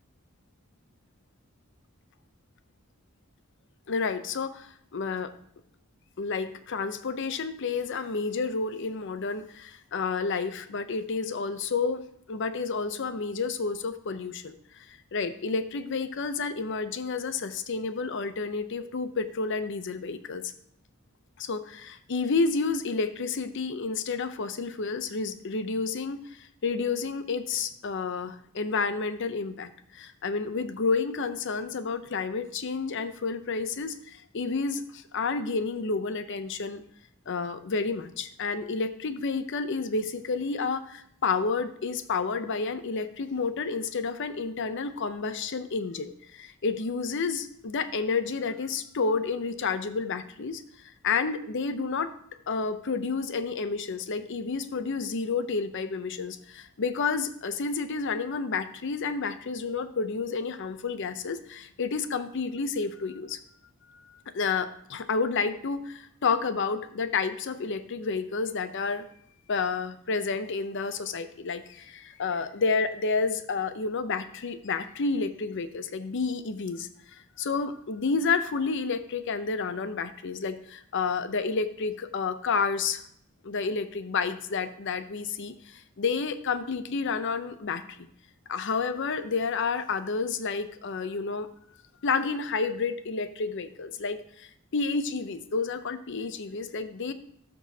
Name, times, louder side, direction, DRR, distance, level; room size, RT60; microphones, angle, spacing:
voice 1, 3.9-5.3 6.2-14.6 14.9-20.4 21.4-36.8 37.3-50.6 51.0-52.1 52.5-63.4 63.9-69.1 69.5-83.0 83.4-88.1 88.5-91.5 92.0-97.1, left 4 dB, 60° left, 11 dB, 0.6 m, -30 dB
13.0 x 6.1 x 2.8 m, 0.68 s
head